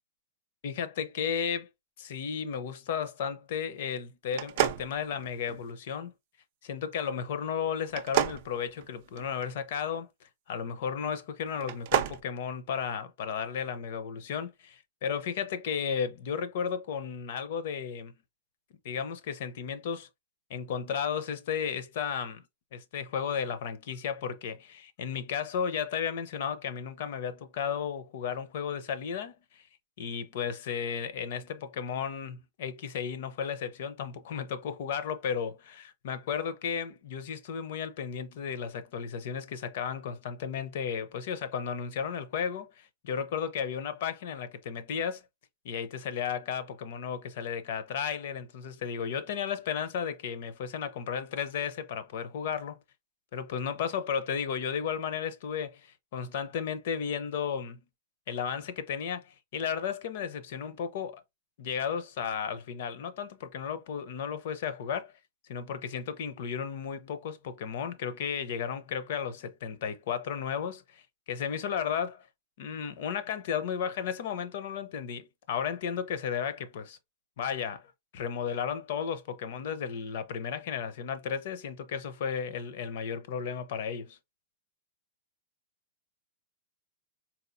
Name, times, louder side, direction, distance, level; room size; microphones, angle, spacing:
voice 1, 0.6-1.7 2.0-6.1 6.6-10.1 10.5-18.1 18.8-20.1 20.5-22.4 22.7-29.6 30.0-45.2 45.6-52.8 53.3-57.8 58.3-61.2 61.6-65.1 65.5-71.0 71.3-72.3 72.6-77.0 77.4-84.2, left 7 dB, 50° left, 0.6 m, -34 dB
sound 1, 4.3-5.7 7.9-9.5 11.5-12.2, right 11 dB, 40° right, 0.3 m, -30 dB
4.2 x 2.3 x 2.5 m
supercardioid pair, 170°, 0 cm